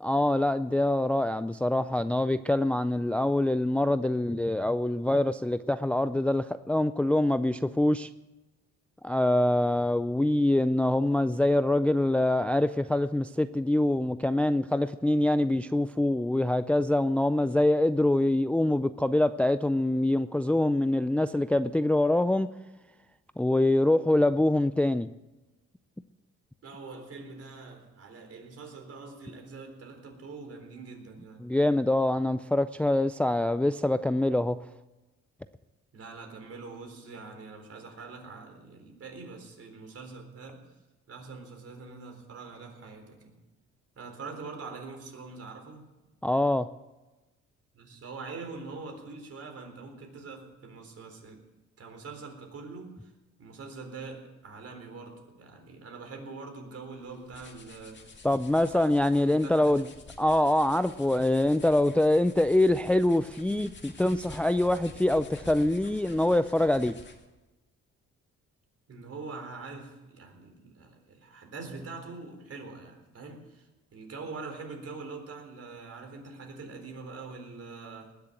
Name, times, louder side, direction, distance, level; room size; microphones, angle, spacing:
voice 1, 0.0-8.1 9.0-22.5 23.4-25.1 31.4-34.6 46.2-46.7 58.2-59.9 60.2-67.0, left 1 dB, 5° left, 0.4 m, -25 dB
voice 2, 26.6-31.5 35.9-40.6 41.1-43.4 44.0-45.9 47.7-51.5 51.8-53.1 53.4-58.2 59.1-59.8 68.9-78.1, right 4 dB, 50° right, 4.0 m, -44 dB
sound 1, 56.9-67.4, left 4 dB, 35° left, 2.1 m, -50 dB
19.5 x 6.9 x 9.0 m
cardioid pair, 90°, 30 cm